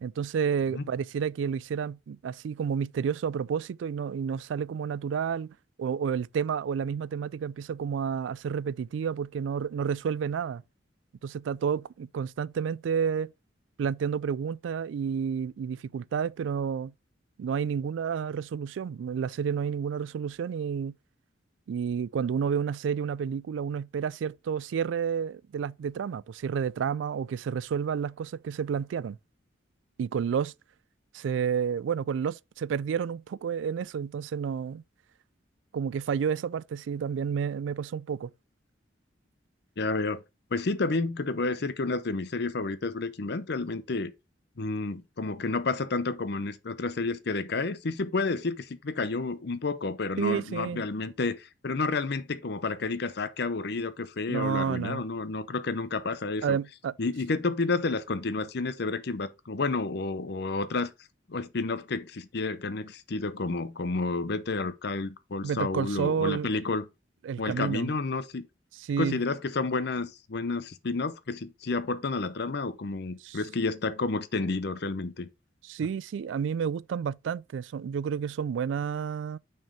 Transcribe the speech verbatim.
Entonces Ujú. pareciera que lo hicieran así como misterioso a propósito y no, y no sale como natural, o, o el tema o la misma temática empieza como a, a ser repetitiva porque no, no resuelve nada. Entonces está todo c- constantemente planteando preguntas y, y dificultades, pero no hay ninguna resolución. En la serie no hay ninguna resolución y, y cuando uno ve una serie, una película, uno espera cierto cierre de, la, de trama, pues cierre de trama o que se resuelvan las cosas que se plantearon. Y con Lost se, bueno, con Lost se perdieron un poco en eso, entonces no, como que falló esa parte, sí, también me, me pasó un poco. Ya veo. Pues sí, también que te puedo decir que una de mis series favoritas es Breaking Bad. Realmente, mm, como que no pasa tanto como en est- otras series que decae. Sí se puede decir que sí decayó un poco, pero Sí, no, no sí, realmente, pero no realmente como para que digas, ah, qué aburrido, qué feo, lo no, arruinaron. no. No, no creo que nunca pasa eso. Adem- ah, ¿Y, y qué te opinas de las continuaciones de Breaking Bad? O bueno, o, o otras o spin-offs que existía, que han existido como, como Better Call Better Call Saul o, o la Saul, película El o El Camino. Camino, ¿no? Sí. Sí, ¿Consideras que son buenas, buenas spin-offs que sí, sí aportan a la trama o como crees que ya está como extendido realmente? sí, sí, a mí me gustan bastante, son, yo creo que son buenas,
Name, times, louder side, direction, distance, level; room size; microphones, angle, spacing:
voice 1, 0.0-10.6 11.2-13.3 13.8-16.9 17.4-20.9 21.7-29.2 30.0-30.5 31.1-34.8 35.7-38.3 50.2-50.9 54.3-55.0 56.4-56.9 65.4-66.5 67.2-67.9 68.8-69.2 73.2-73.4 75.6-79.4, right 7 dB, 80° right, 0.3 m, -30 dB
voice 2, 39.8-40.2 40.5-44.1 44.6-56.6 57.0-60.9 61.3-66.9 67.4-68.5 69.0-75.3, left 3 dB, 60° left, 0.7 m, -30 dB
6.2 x 4.5 x 4.7 m
head